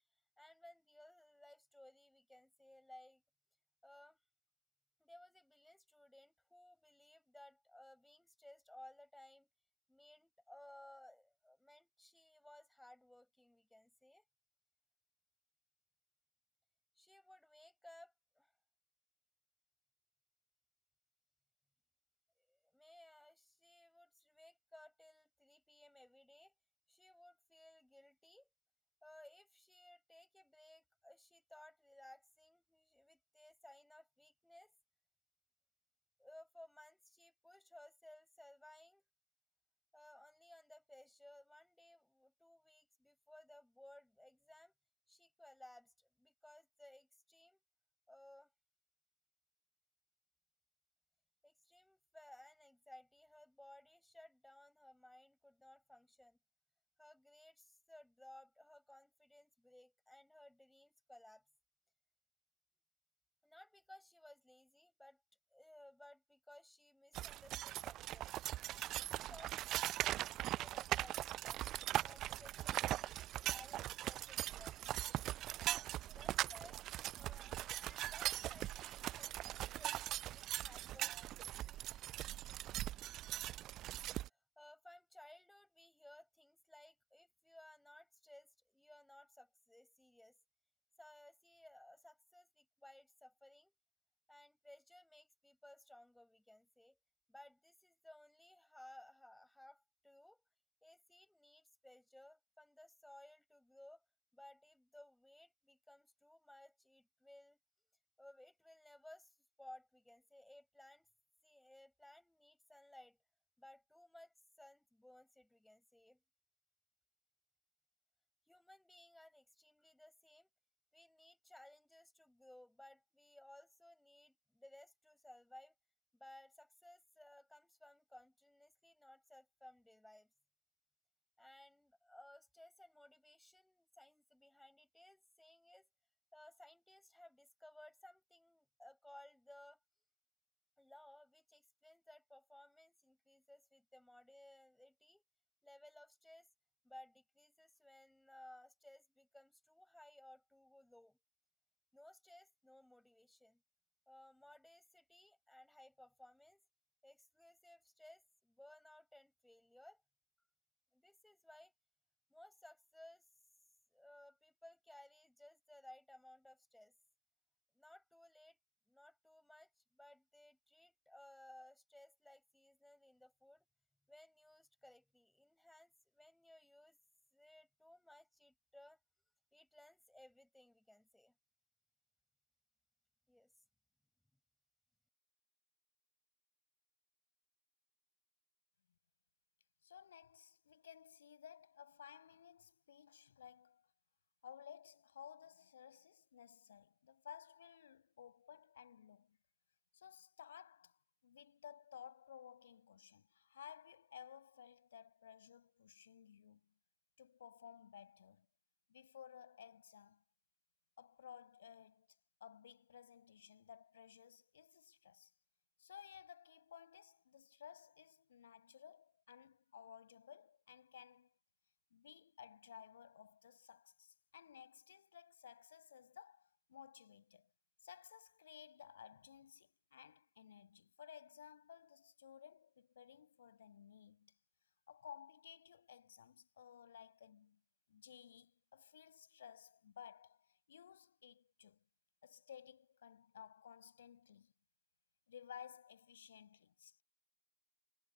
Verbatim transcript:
And one real life story we can say like uh, there was a brilliant student who believed that uh, being stressed all the time meant uh, meant she was hardworking. We can say she would wake up. May uh, She would wake uh, till three p m every day. She would feel guilty. Uh, if she take a break, uh, she thought relaxing with a sign of weakness. Uh, for months, she pushed herself, surviving uh, only on the pressure. One day, w- two weeks before the board exam, she collapsed because the extreme uh, Extreme fear and anxiety, her body shut down, her mind could not function. Her grades uh, dropped, her confidence broke, and her dreams collapsed. Not because she was lazy, but uh, but because she misunderstood success. She thought success was success was Uh, from childhood, we hear things like if you are not stressed, you are not success, serious. So, see, uh, success requires suffering, and pressure makes people stronger, we can say. But this is the only ha- ha- half true. A seed needs pressure from the soil to grow, but if the weight becomes too much, it will uh, it will never spot. We can say a plant see, a plant needs sunlight, but too much sun burns it. We can say human beings are extremely the same. We need challenges to grow, but we also need the rest to survive. But success uh, comes from continuously, not self from derives. And uh, stress and motivation science behind it is saying is uh, scientists have discovered something uh, called the law which explains that performance increases with the moderate level of stress but decreases when uh, stress becomes too high or too low. No stress, no motivation. Uh, modesty and high performance, exclusive stress, burnout, and failure. This is why most success uh, people carry just the right amount of stress. Not too late, not too much, but they treat uh, stress like seasonal in the food when used correctly. Enhance when you use it too much, it uh, it runs everything. We can say yes. So next we can see that a five minute speech like outlets how the stress is necessary. The first will open and look. So start with the thought provoking question. Have you ever felt that pressure pushing you to perform better before an exam, a project, a big presentation? That pressures is stress. So here the key point is the stress is natural, unavoidable, and can be a driver of the success. And next is like success as the motivator. Success create the urgency and energy. For example, the student preparing for the NEET, a competitive exams uh, like a J E E, uh, feel stress but use it to uh, study con- uh, constantly, revise efficiently,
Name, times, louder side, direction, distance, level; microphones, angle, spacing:
voice 1, 0.4-3.2 3.8-4.2 5.0-9.5 9.9-14.2 16.9-18.5 22.4-26.6 26.9-28.5 29.0-34.7 36.2-39.1 39.9-44.7 45.1-47.6 48.1-48.5 51.4-56.4 57.0-61.5 63.4-65.2 65.5-68.3 69.1-71.7 72.0-75.5 76.1-76.8 77.2-81.9 84.3-90.4 91.0-93.7 94.3-97.0 97.3-100.4 100.8-104.0 104.3-107.6 108.2-111.1 111.4-113.2 113.6-116.2 118.5-120.5 120.9-125.8 126.1-130.3 131.4-135.9 136.3-139.8 140.8-145.2 145.6-146.5 146.8-151.2 151.9-153.6 154.1-156.6 157.0-160.0 160.9-161.7 162.3-163.3 163.9-166.9 167.7-168.6 168.9-173.7 174.1-177.0 177.3-179.0 179.5-181.3 183.3-183.5, left 1 dB, 5° left, 7.0 m, -61 dB
sound 1, 67.1-84.3, right 14 dB, 35° right, 0.5 m, -41 dB
voice 2, 189.8-193.8 194.4-199.4 199.9-206.7 207.2-208.5 208.9-210.2 211.0-212.2 212.4-215.3 215.8-221.3 221.9-227.5 227.8-234.3 234.9-237.6 237.9-241.9 242.2-244.5 245.3-247.0, left 9 dB, 65° left, 6.0 m, -57 dB
figure-of-eight pair, 90°, 0 cm